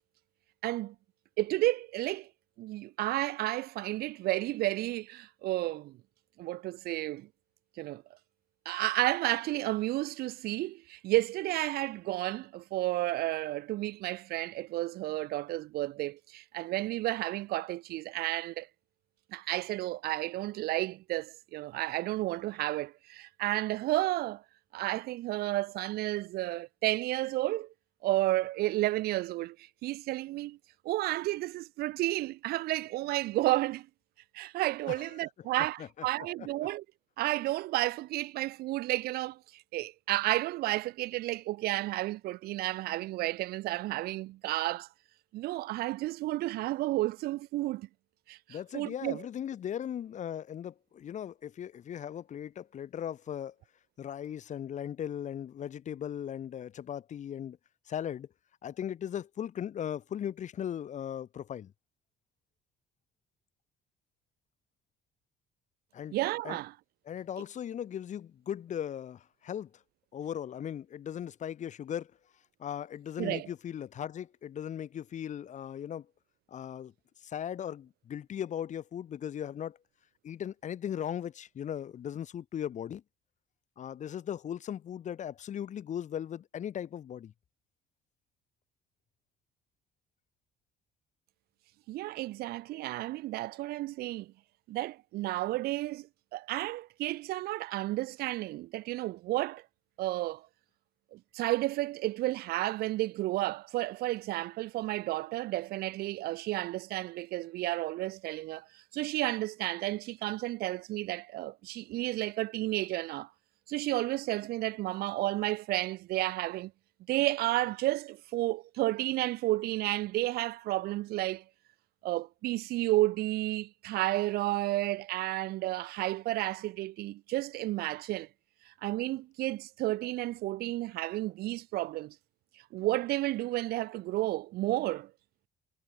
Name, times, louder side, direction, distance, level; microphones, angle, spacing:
voice 1, 0.6-0.9 1.4-2.3 2.6-6.0 6.4-7.3 7.8-8.0 8.7-18.7 19.3-24.4 24.7-27.7 28.0-30.6 30.8-33.9 34.3-36.8 37.2-44.9 45.3-47.9 48.3-48.4 48.7-49.2 66.1-66.7 73.2-73.5 91.9-94.3 94.7-99.6 100.0-100.5 101.1-108.7 108.9-113.3 113.7-116.7 117.1-121.4 122.0-128.3 128.7-132.2 132.7-135.1, right 17 dB, 65° right, 0.4 m, -32 dB
voice 2, 35.8-36.5 48.5-53.5 54.0-57.6 57.9-58.3 58.6-61.7 65.9-66.2 66.4-66.6 67.1-69.8 70.1-72.1 72.6-76.1 76.5-76.9 77.2-79.8 80.2-83.0 83.8-87.3, left 9 dB, 45° left, 1.0 m, -38 dB
cardioid pair, 110°, 17 cm